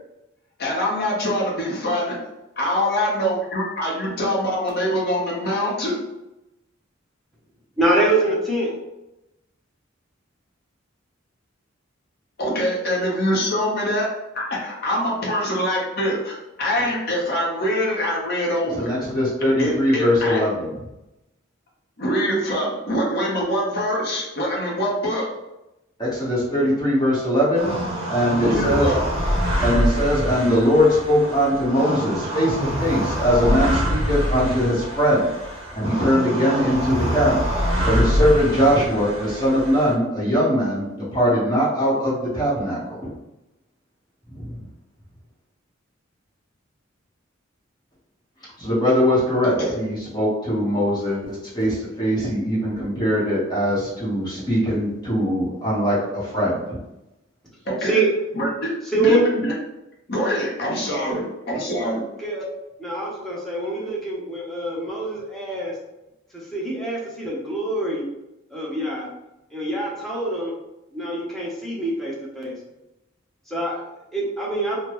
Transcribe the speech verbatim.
And I'm not trying to be funny. All I know, you, are you talking about when they was on the mountain? No, they was in the tent. Okay, and if you show me that, I'm a person like this. I ain't, if I read it, I read over it. Exodus thirty-three, verse eleven. Read from, wait, wait a minute, what verse? What, I mean, what book? Exodus thirty-three, verse eleven. And it says, and it says, and the Lord spoke unto Moses face to face, as a man speaketh unto his friend. And he turned again into the camp. But his servant Joshua, the son of Nun, a young man, departed not out of the tabernacle. So the brother was correct. He spoke to Moses face to face. He even compared it as to speaking to, unlike a friend. Okay. See, when, go ahead. I'm sorry. I'm sorry. Okay. No, I was going to say, when we look at when uh, Moses asked to see, he asked to see the glory of Yah. And Yah told him, no, you can't see me face to face. So, I, it, I mean, I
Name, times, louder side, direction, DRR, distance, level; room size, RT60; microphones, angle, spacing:
voice 1, 0.6-2.2 2.6-6.0 12.4-14.1 14.3-18.9 19.6-20.4 22.0-25.3 28.4-29.0 49.4-49.8 57.6-58.0 58.3-58.7 58.9-59.5 60.1-62.0, equal, 50° left, -3 dB, 0.8 m, -24 dB
voice 2, 7.8-8.7 57.8-58.1 58.9-59.2 61.7-61.8 62.2-62.4 62.8-65.7 66.5-68.0 68.5-69.1 69.5-70.5 70.9-72.5 73.5-73.8 74.1-74.8, right 1 dB, ahead, -5 dB, 0.8 m, -24 dB
voice 3, 18.7-20.7 26.0-28.9 29.6-35.3 35.7-37.4 37.8-43.1 44.3-44.6 48.6-56.6, equal, 20° left, -7 dB, 1.2 m, -21 dB
sound 1, 27.6-39.9, equal, 35° right, 0.8 m, -25 dB
3.5 x 2.2 x 3.0 m, 0.92 s
head